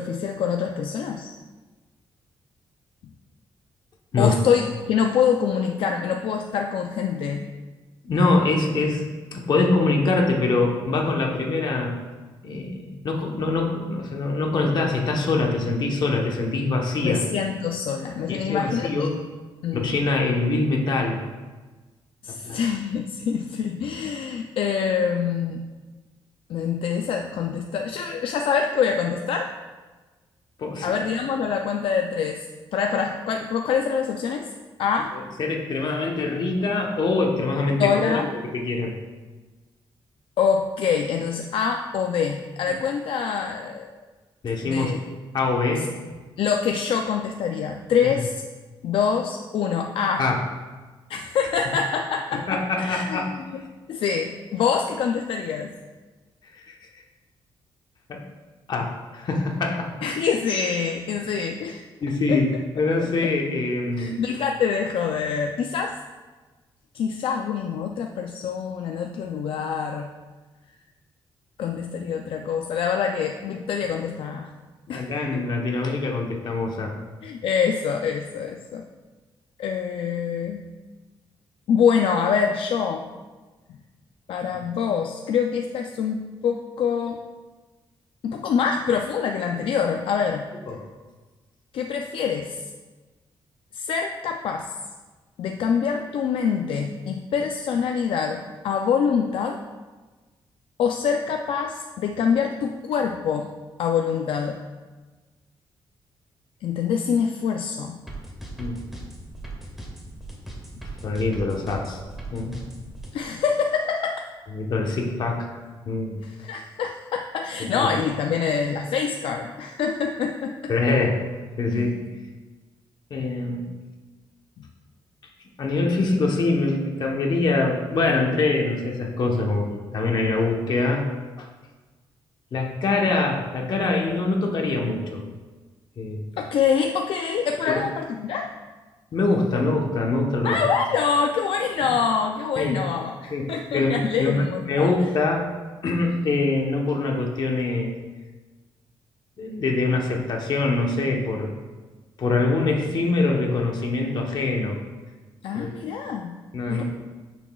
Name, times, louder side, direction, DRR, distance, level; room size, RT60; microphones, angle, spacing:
voice 1, 0.0-1.3 4.2-7.5 17.0-19.1 19.6-19.9 22.2-25.6 26.5-29.5 30.8-32.5 32.7-34.5 34.8-35.1 37.8-38.3 40.4-43.9 44.6-45.2 45.8-45.9 46.4-48.4 48.8-50.3 51.1-53.6 53.9-55.8 60.0-61.8 62.3-62.4 63.2-63.3 64.0-66.0 66.9-70.1 71.6-74.5 74.9-75.4 77.2-78.9 79.6-80.7 81.7-83.0 84.3-87.2 88.2-90.5 91.7-92.7 93.7-94.7 95.4-99.6 100.8-103.5 103.8-104.6 106.6-108.0 113.1-114.1 116.2-120.7 121.7-122.1 136.4-138.5 140.4-144.9 155.4-156.4 156.7-156.8, left 6 dB, 70° left, 3 dB, 0.4 m, -25 dB
voice 2, 8.0-9.0 9.3-12.0 12.4-17.2 18.3-19.2 19.7-21.2 22.3-22.6 30.6-31.0 35.1-38.1 38.4-39.0 44.4-44.9 45.3-45.9 48.0-48.1 50.2-50.4 52.3-53.3 56.6-56.7 58.1-58.2 58.7-59.9 61.2-61.4 62.0-64.2 74.9-77.0 90.7-90.8 108.6-108.8 111.0-112.0 112.3-112.6 114.5-115.5 115.9-116.2 117.6-117.9 120.7-121.2 121.6-122.0 123.1-123.7 125.6-131.1 131.4-131.5 132.5-135.2 136.0-136.2 137.7-137.8 139.1-140.6 141.8-141.9 142.6-142.8 143.3-145.5 145.8-148.0 149.4-151.5 152.2-154.8 155.5-155.7 156.5-156.8, left 3 dB, 50° left, 1 dB, 1.0 m, -24 dB
sound 1, 108.1-113.1, right 2 dB, 5° right, 1.3 m, -38 dB
9.0 x 6.1 x 2.3 m, 1.3 s
cardioid pair, 140°, 9 cm